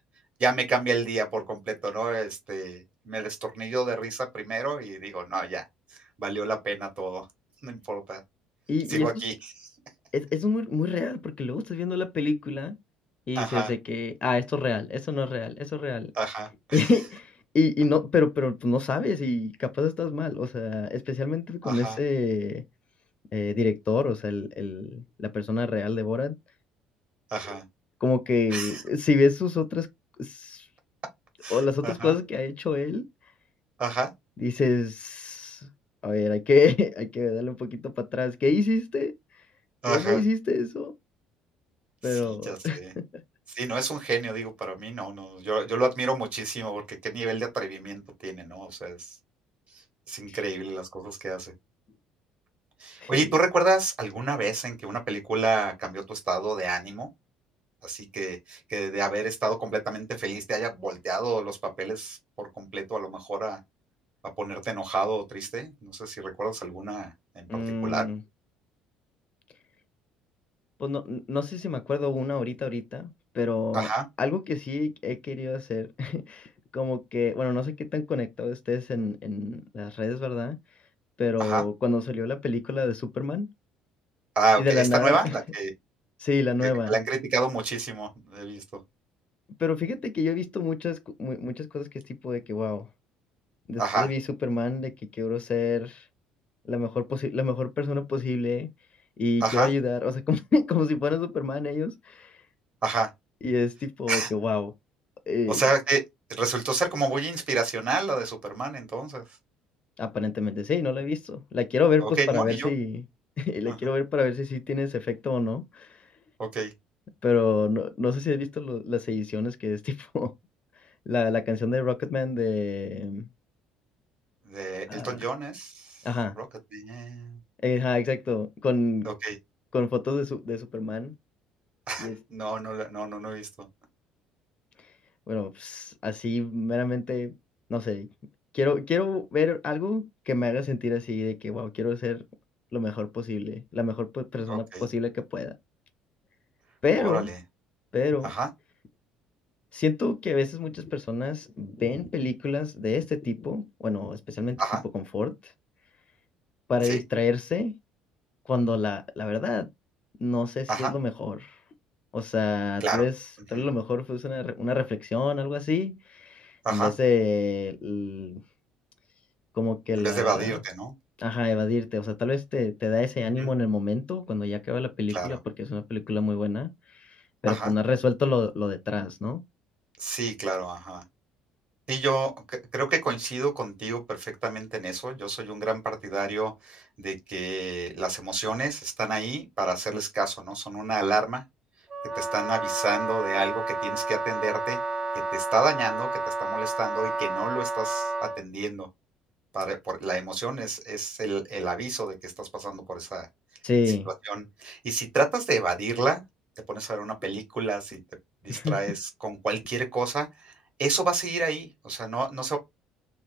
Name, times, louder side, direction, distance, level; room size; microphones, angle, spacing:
voice 1, 0.4-5.6 6.2-7.2 7.6-8.2 8.9-9.7 13.3-13.7 16.1-16.9 21.6-22.0 27.3-27.6 28.5-28.8 31.4-32.1 33.8-34.1 39.8-40.2 42.0-42.9 43.5-49.1 50.1-51.5 52.8-57.1 57.8-63.6 64.4-67.1 67.3-68.0 73.7-74.0 81.4-81.6 84.3-85.7 86.9-88.6 93.8-94.1 99.4-99.7 102.8-103.1 104.1-104.3 105.5-106.0 106.3-109.2 112.0-112.7 113.7-113.8 116.4-116.7 124.4-126.0 126.4-126.5 126.7-127.4 129.0-129.4 131.9-133.5 144.5-144.9 147.0-147.4 148.2-148.5 154.6-154.8 156.8-157.0 160.7-160.9 162.8-163.0 163.5-163.6 166.6-166.9 170.0-170.9 173.2-173.5 175.1-175.4 177.5-177.7 180.0-181.0 181.9-191.4 192.1-194.8 195.3-198.1 198.4-198.9 199.5-203.3 204.2-206.2 206.7-208.0 208.4-210.5 210.8-212.6, right 3 dB, 45° right, 1.4 m, -29 dB
voice 2, 8.7-9.1 10.1-12.8 13.3-16.1 16.7-22.6 23.3-26.4 28.0-29.9 30.2-30.7 31.5-33.0 34.4-35.7 36.0-39.1 39.8-40.9 42.0-43.2 50.3-50.4 53.0-53.3 67.5-68.2 70.8-73.9 74.2-80.6 81.2-83.5 84.6-85.3 86.2-86.9 89.6-91.9 92.2-92.9 93.7-96.0 96.7-98.7 99.2-102.4 103.4-104.7 105.3-105.6 110.0-113.0 113.4-116.0 117.2-120.3 121.1-123.2 124.9-125.2 126.0-126.3 127.6-129.1 129.7-131.1 132.0-132.2 135.3-137.3 137.7-138.1 138.5-142.2 142.7-145.5 146.8-147.3 147.9-148.3 149.7-154.6 154.9-155.5 156.7-157.7 158.5-159.7 160.2-161.6 162.1-163.1 163.5-168.4 169.6-170.5 171.2-177.2 177.4-179.4 203.6-204.1 208.5-208.8, left 4 dB, 40° left, 0.5 m, -27 dB
Wind instrument woodwind instrument, 191.9-198.4, right 3 dB, 25° right, 0.4 m, -30 dB
3.1 x 2.1 x 3.4 m
hypercardioid pair, 60°, 3 cm